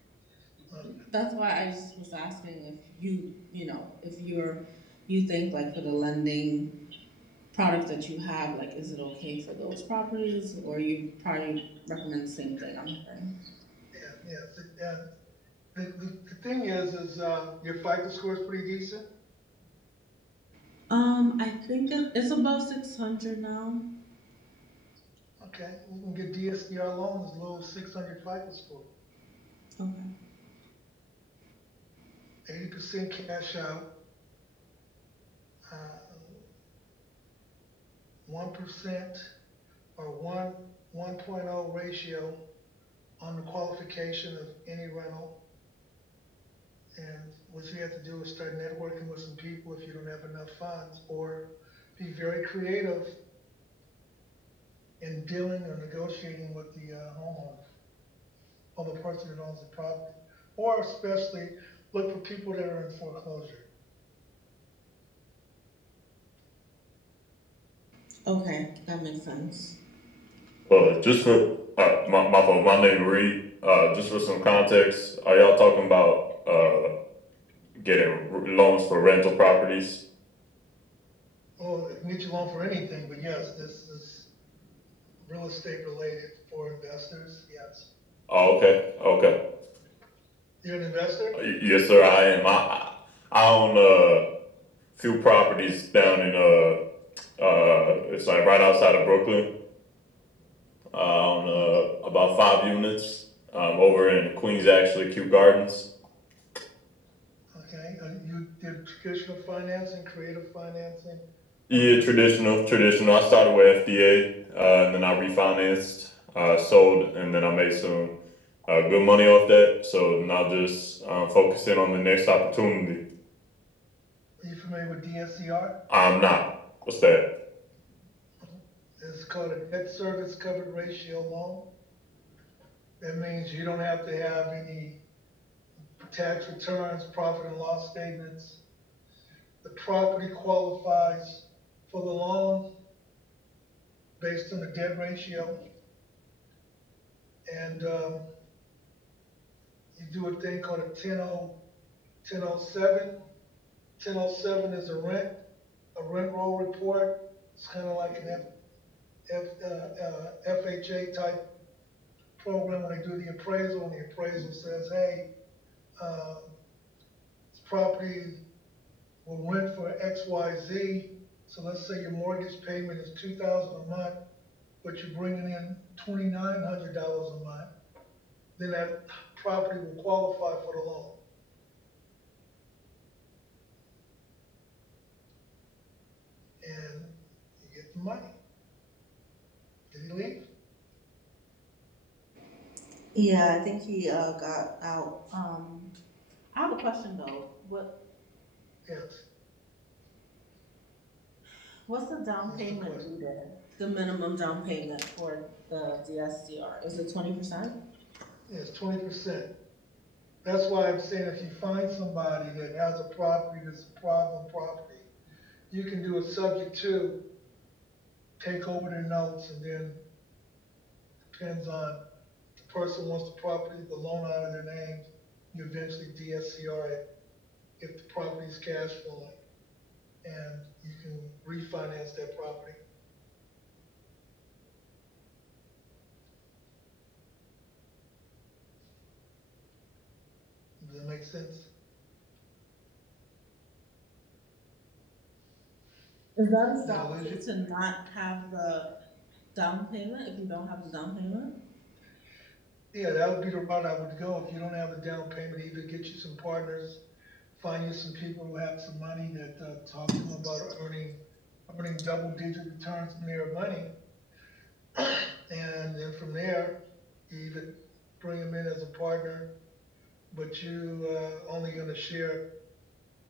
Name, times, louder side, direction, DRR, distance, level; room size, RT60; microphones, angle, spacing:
voice 1, 0.8-4.6 5.1-6.7 7.5-13.5 13.9-14.2 20.9-23.8 29.8-30.1 68.2-70.7 192.4-195.9 196.5-197.8 201.4-207.7 208.1-208.3 246.4-248.9 249.6-251.5 260.1-260.2 260.4-260.6, right 1 dB, 50° right, 2 dB, 1.4 m, -32 dB
voice 2, 13.9-15.1 15.7-19.0 25.4-28.8 32.4-33.8 35.6-36.4 38.3-39.3 40.0-40.6 40.9-42.4 43.2-45.3 46.9-53.1 55.0-57.6 58.8-60.2 60.6-63.6 78.5-78.6 81.6-84.2 85.2-87.9 90.6-91.4 101.5-101.7 107.5-111.2 111.7-112.4 124.4-125.8 128.4-128.6 129.0-131.6 133.0-134.9 136.0-138.6 139.1-139.4 139.6-141.4 141.9-142.7 144.2-145.7 147.4-148.2 149.9-151.5 152.2-153.3 154.0-155.2 155.9-157.1 157.6-158.5 159.2-161.4 162.4-165.2 165.9-166.6 167.6-168.4 169.3-171.1 171.5-174.1 174.8-177.7 177.9-178.0 178.6-181.1 186.6-187.1 187.6-188.3 189.9-190.3 198.8-199.2 202.5-203.0 208.5-209.5 210.4-215.0 215.3-217.1 218.4-220.0 221.3-222.0 222.7-225.0 225.5-227.0 227.8-229.3 230.2-232.7 240.8-241.7 245.9-246.1 246.9-247.4 252.0-252.5 252.9-257.0 257.2-261.1 261.7-263.9 264.4-264.6 264.9-266.7 267.3-267.7 268.2-269.4 270.3-272.4, left 1 dB, 10° right, 0 dB, 1.4 m, -34 dB
voice 3, 70.7-71.4 71.8-73.3 73.6-76.2 76.5-76.9 77.8-80.0 88.3-89.3 91.4-92.8 93.3-94.2 95.0-96.8 97.4-99.4 100.9-103.2 103.5-105.8 111.7-114.2 114.5-115.9 116.3-118.1 118.7-123.0 125.9-126.4 126.9-127.2, left 2 dB, 10° left, -1 dB, 0.9 m, -20 dB
9.2 x 5.6 x 3.6 m, 0.67 s
head